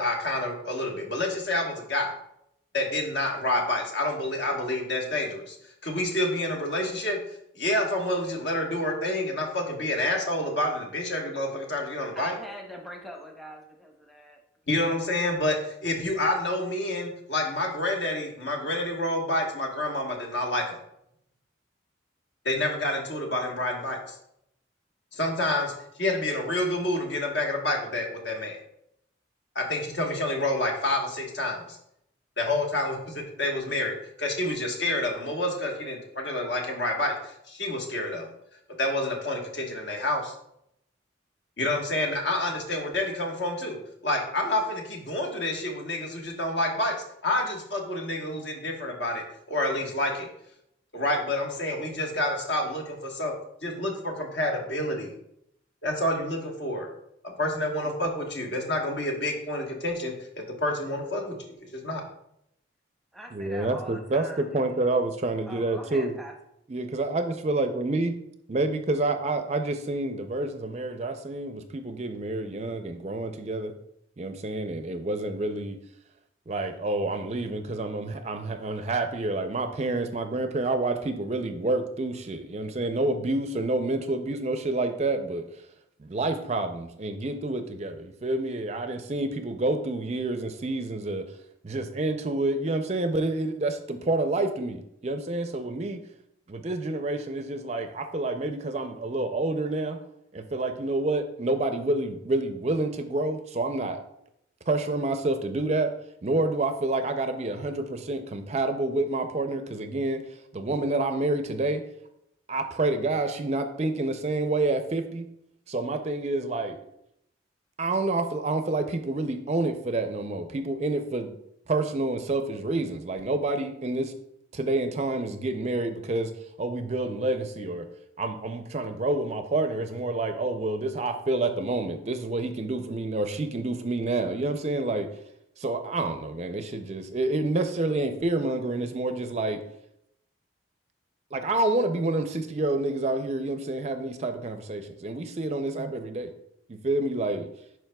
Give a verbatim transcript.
I kind of a little bit. But let's just say I was a guy that did not ride bikes. I don't believe I believe that's dangerous. Could we still be in a relationship? Yeah, if I'm willing to just let her do her thing and not fucking be an asshole about it and bitch every motherfucking time you get on the bike. I had to break up with guys because of that. You know what I'm saying? But if you, I know men, like my granddaddy, my granddaddy rode bikes, my grandmama did not like him. They never got into it about him riding bikes. Sometimes she had to be in a real good mood to get up back on the bike with that with that man. I think she told me she only rode like five or six times. The whole time they was married. Because she was just scared of him. It wasn't because she didn't particularly like him ride bikes. She was scared of him. But that wasn't a point of contention in their house. You know what I'm saying? Now, I understand where Daddy coming from too. Like, I'm not finna keep going through that shit with niggas who just don't like bikes. I just fuck with a nigga who's indifferent about it. Or at least like it. Right? But I'm saying we just gotta stop looking for something. Just look for compatibility. That's all you're looking for. A person that want to fuck with you. That's not going to be a big point of contention if the person want to fuck with you. It's just not. Yeah, that's the, that's the point that I was trying to get at too. Yeah, because I, I just feel like with me, maybe because I, I, I just seen the versions of marriage I seen was people getting married young and growing together. You know what I'm saying? And it wasn't really like, oh, I'm leaving because I'm, I'm unhappy, or like my parents, my grandparents, I watch people really work through shit. You know what I'm saying? No abuse or no mental abuse, no shit like that, but life problems and get through it together. You feel me? I didn't see people go through years and seasons of just into it. You know what I'm saying? But it, it, that's the part of life to me. You know what I'm saying? So with me, with this generation, it's just like, I feel like maybe because I'm a little older now and feel like, you know what? Nobody really, really willing to grow. So I'm not pressuring myself to do that. Nor do I feel like I got to be one hundred percent compatible with my partner. Because again, the woman that I married today, I pray to God she not thinking the same way at fifty. So my thing is like, I don't know, I, feel, I don't feel like people really own it for that no more. People in it for personal and selfish reasons. Like nobody in this today and time is getting married because, oh, we building legacy, or I'm, I'm trying to grow with my partner. It's more like, oh, well, this is how I feel at the moment. This is what he can do for me or she can do for me now. You know what I'm saying? Like, so I don't know, man. They should just, it, it necessarily ain't fear mongering. It's more just like, Like, I don't want to be one of them sixty-year-old niggas out here, you know what I'm saying, having these type of conversations. And we see it on this app every day. You feel me? Like,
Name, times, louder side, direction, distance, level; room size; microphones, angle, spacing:
voice 1, 0.0-2.1 2.7-5.6 5.8-7.2 7.6-12.4 14.7-20.8 22.4-24.2 25.1-25.7 26.0-28.6 29.5-31.8 32.4-38.3 38.8-40.3 41.6-43.8 44.0-46.9 47.2-50.3 50.9-53.3 53.6-55.1 55.8-56.9 57.2-60.1 60.6-61.2 61.7-62.0, left 1 dB, 60° left, 1.3 m, -28 dB
voice 2, 12.1-14.4 63.1-64.8 65.5-66.3, equal, ahead, 0.8 m, -43 dB
voice 3, 63.3-66.1 66.7-68.1 68.5-73.7 74.2-75.8 76.5-85.4 86.0-91.2 91.6-96.0 96.5-100.0 100.3-104.0 104.7-105.9 106.2-110.2 110.5-111.8 112.5-115.3 115.7-116.8 117.8-121.4 121.7-124.1 124.5-126.3 126.6-127.9 128.2-135.1 135.6-139.6 141.3-146.3 146.7-147.5, right 2 dB, 35° right, 0.4 m, -28 dB
10.5 x 4.7 x 2.2 m
head